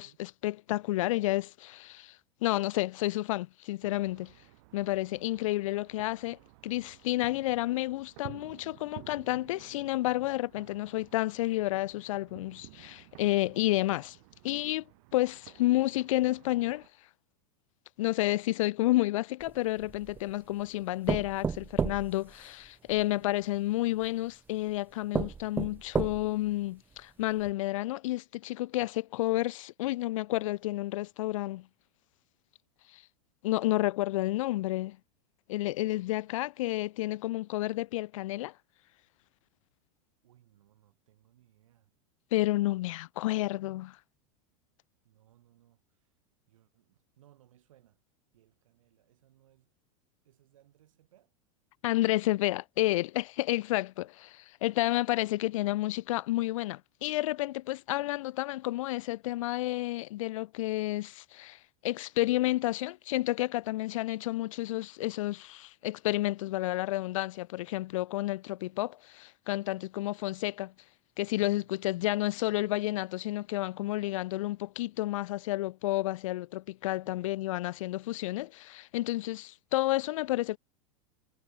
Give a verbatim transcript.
espectacular, ella es, no, no sé, soy su fan, sinceramente. Me parece increíble lo que hace. Cristina Aguilera me gusta mucho como cantante, sin embargo, de repente no soy tan seguidora de sus álbums eh, y demás. Y pues música en español, no sé si soy como muy básica, pero de repente temas como Sin Bandera, Axel Fernando, eh, me parecen muy buenos. Eh, de acá me gusta mucho mm, Manuel Medrano y este chico que hace covers, uy, no me acuerdo, él tiene un restaurante, no, no recuerdo el nombre. Él, él es de acá, que tiene como un cover de Piel Canela, Uy, no, no tengo ni idea. pero no me acuerdo. No, no, no. Yo, no, no me suena. Y el Canela, esa no es, esa es de Andrés Cepeda. Andrés Cepeda, él, exacto. Él también me parece que tiene música muy buena. Y de repente, pues hablando también como de ese tema de, de lo que es experimentación, siento que acá también se han hecho muchos esos, esos experimentos, valga la redundancia, por ejemplo, con el tropipop, cantantes como Fonseca, que si los escuchas ya no es solo el vallenato, sino que van como ligándolo un poquito más hacia lo pop, hacia lo tropical también, y van haciendo fusiones. Entonces, todo eso me parece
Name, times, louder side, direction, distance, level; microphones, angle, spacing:
voice 1, 0.0-4.3 4.7-14.2 14.4-14.8 15.1-16.9 18.0-31.6 32.9-33.0 33.4-35.0 35.5-38.5 42.3-44.0 51.8-70.7 71.2-80.6, left 17 dB, 80° left, 0.4 m, -30 dB
sound 1, 3.8-16.9, right 25 dB, 65° right, 3.1 m, -54 dB
knocking on door, 19.4-20.3 21.1-23.0 24.0-24.1 24.7-24.8 25.1-26.5 27.0-27.1 27.4-27.5, right 5 dB, 10° right, 0.3 m, -32 dB
voice 2, 35.9-36.3 40.2-41.9 45.0-45.8 46.5-48.0 48.3-49.7 50.2-51.3 71.5-71.8 77.0-77.4, right 13 dB, 85° right, 5.1 m, -64 dB
supercardioid pair, 125°, 17 cm